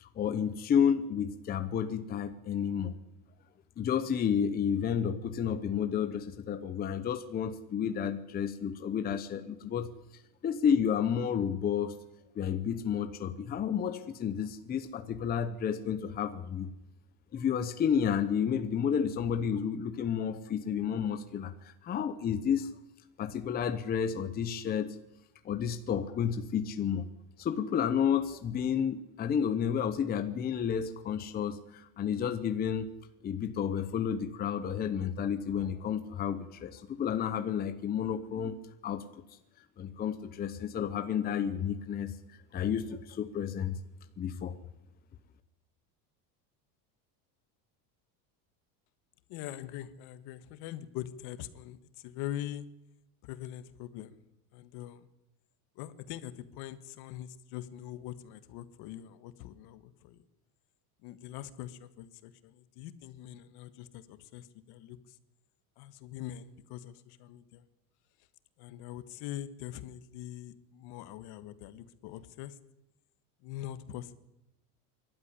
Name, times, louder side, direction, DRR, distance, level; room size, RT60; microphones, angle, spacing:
voice 1, 0.0-2.9 3.8-9.9 10.4-11.9 12.4-16.7 17.3-22.7 23.2-25.0 25.4-27.0 27.4-32.9 33.2-39.0 39.8-42.1 42.5-43.8 44.2-44.5, left 8 dB, 20° left, 9 dB, 0.8 m, -31 dB
voice 2, 49.3-52.7 53.2-54.2 54.5-55.1 55.8-60.2 61.0-65.2 65.8-67.6 68.6-72.6 73.4-74.1, left 12 dB, 55° left, 12 dB, 1.6 m, -43 dB
25.0 x 12.5 x 10.0 m, 0.93 s
cardioid pair, 170°, 45 cm